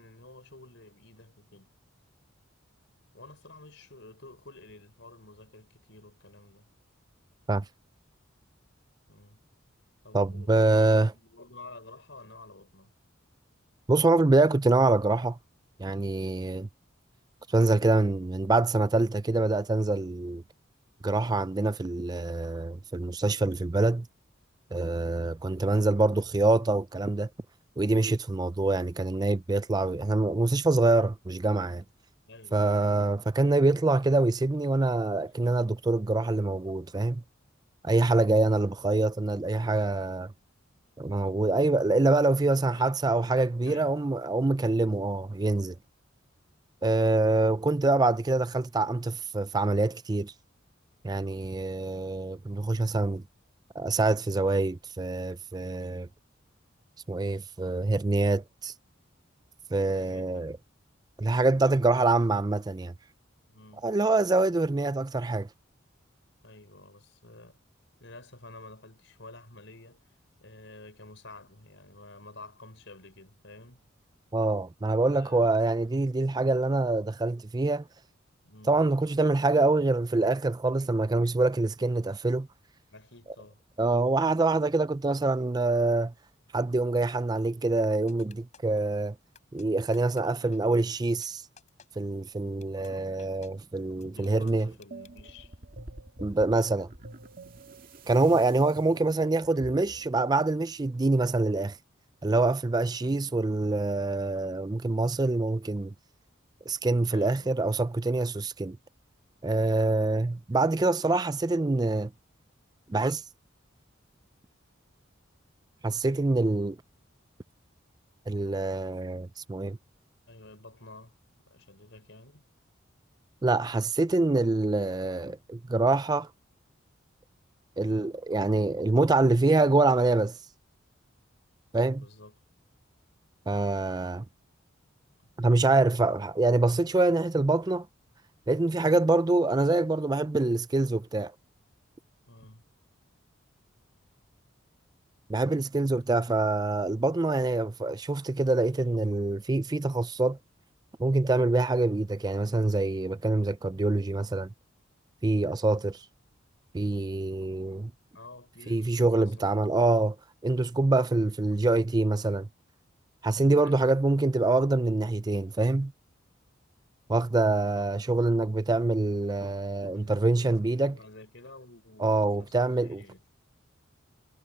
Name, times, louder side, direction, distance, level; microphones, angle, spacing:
voice 1, 0.0-1.7 3.1-6.7 9.1-9.4 10.0-12.9 25.0-25.4 32.3-32.7 36.0-36.1 38.1-38.4 42.6-44.0 59.9-60.5 63.5-63.9 66.4-67.6 68.0-70.1 70.4-73.9 75.0-75.5 78.4-78.7 82.9-83.6 90.2-90.7 92.7-93.1 94.0-95.6 98.0-98.3 103.0-103.5 107.1-107.6 120.3-121.1 121.5-122.4 127.8-128.1 132.0-132.4 135.2-135.3 135.6-136.2 142.3-142.6 158.1-159.7 163.6-163.8 167.7-168.0 169.9-173.2, left 2 dB, 65° left, 5.9 m, -50 dB
voice 2, 10.1-11.1 13.9-15.4 15.8-16.7 17.5-20.4 21.0-24.1 24.7-27.3 27.8-31.8 32.5-37.2 37.8-40.3 41.0-45.8 46.8-50.3 51.0-53.2 53.8-56.1 57.1-58.7 59.7-60.5 61.2-62.9 63.8-65.5 74.3-77.8 78.7-82.5 83.8-86.1 86.5-89.1 89.5-91.4 92.0-94.7 96.2-96.9 98.1-101.8 102.2-105.9 106.7-108.8 109.4-112.1 112.9-113.2 115.8-116.8 118.3-119.8 123.4-126.3 127.8-130.4 131.7-132.0 133.5-134.2 135.4-137.9 138.5-141.3 145.3-150.4 151.0-154.5 155.2-156.1 156.7-157.9 158.7-160.2 160.4-162.5 163.2-165.9 167.1-170.9 172.0-173.0, right 2 dB, 20° right, 0.4 m, -25 dB
sound 1, 88.1-88.8 89.3-89.6 89.9-90.2 90.5-90.6 91.0-91.3 91.6-91.9 92.3-92.4 92.6-92.9 93.2-93.5 94.0-95.2, left 7 dB, 35° left, 3.4 m, -55 dB
sound 2, 94.9-100.1, right 1 dB, 45° right, 2.2 m, -46 dB
head